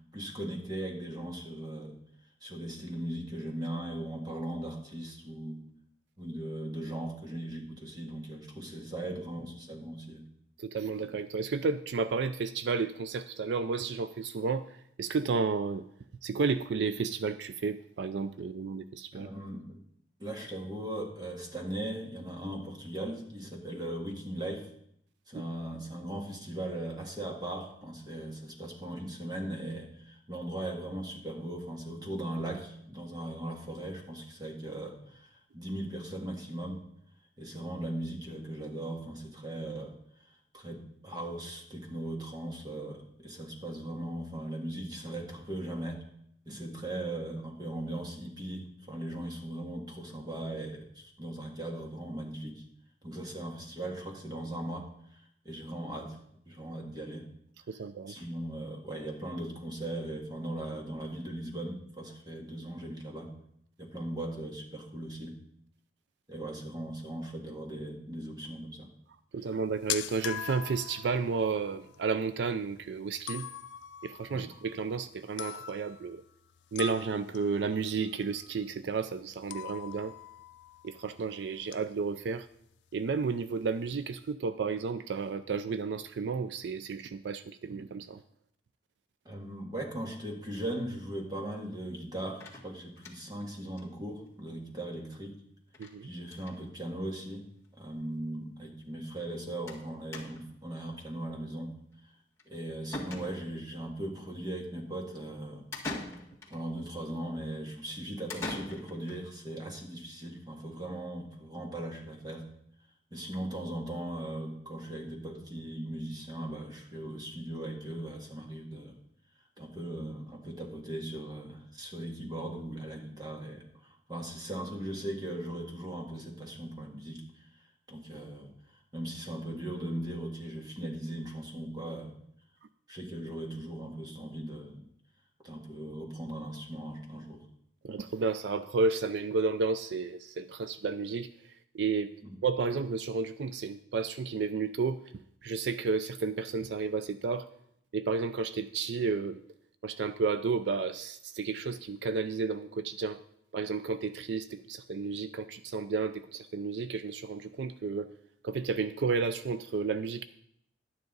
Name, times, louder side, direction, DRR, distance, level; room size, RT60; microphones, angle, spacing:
voice 1, 0.1-2.0 2.4-5.7 6.2-10.3 19.1-19.8 20.2-24.7 25.3-36.8 37.4-39.9 40.5-46.0 46.5-52.6 53.0-55.2 55.5-56.2 56.5-57.3 58.0-63.3 63.8-65.4 66.3-68.9 74.3-74.5 89.3-95.3 96.0-97.5 97.7-101.7 102.5-105.6 106.5-112.5 113.1-118.9 119.6-127.2 127.9-128.5 128.9-132.1 132.9-134.9 135.4-137.5 142.2-142.3, right 1 dB, 25° right, 0 dB, 1.8 m, -39 dB
voice 2, 10.6-14.7 15.0-15.8 16.2-19.3 57.7-58.1 69.3-73.5 74.0-76.2 76.7-80.1 80.8-82.5 82.9-88.2 95.8-96.1 137.8-141.3 141.7-142.1 142.4-145.0 145.4-147.5 147.9-149.4 149.8-153.2 153.5-158.1 158.4-160.2, right 4 dB, 75° right, 13 dB, 0.4 m, -32 dB
sound 1, 69.4-81.3 81.6-82.0 82.3-82.5 83.1-83.2 83.4-83.9, left 10 dB, 90° left, 0.4 m, -43 dB
sound 2, 92.4-93.4 93.8-93.9 94.2-94.3 94.5-94.6 95.7-96.0 96.2-96.6 97.5-97.6 97.8-97.9 99.7-99.9 100.1-100.6 102.4-102.5 102.9-103.7 105.7-106.6 108.3-109.2, left 2 dB, 15° left, 1.9 m, -41 dB
11.5 x 9.5 x 3.9 m, 0.70 s
head